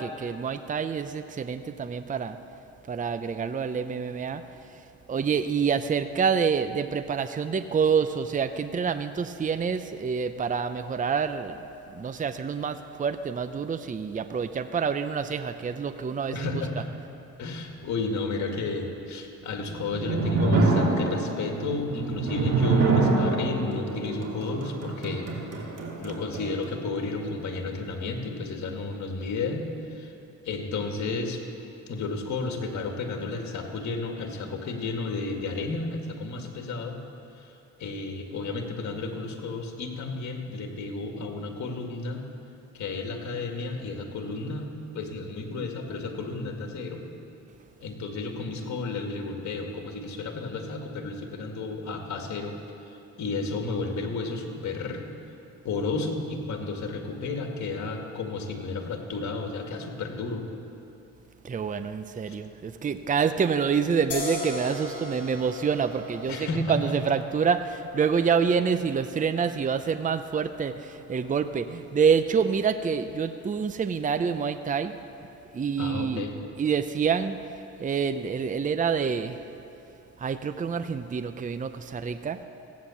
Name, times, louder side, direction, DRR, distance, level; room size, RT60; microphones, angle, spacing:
voice 1, 0.0-2.4 2.9-4.4 5.1-11.6 11.9-16.9 61.4-74.9 75.5-76.3 76.6-77.4 77.8-79.4 80.2-82.4, right 6 dB, 25° right, 10 dB, 0.6 m, -27 dB
voice 2, 16.3-16.9 17.4-25.3 26.0-29.6 29.9-30.1 30.4-31.4 31.9-37.0 37.4-37.5 37.8-42.2 42.7-44.7 44.9-47.0 47.8-52.6 53.2-55.0 55.6-60.4 62.3-62.4 66.3-66.7 75.8-76.3, left 3 dB, 65° left, 2 dB, 2.1 m, -32 dB
sound 1, 19.5-26.7, right 3 dB, 55° right, 2.9 m, -26 dB
sound 2, 64.1-71.4, left 3 dB, 40° left, 3.7 m, -39 dB
16.0 x 9.5 x 7.2 m, 2.8 s
cardioid pair, 90°, 30 cm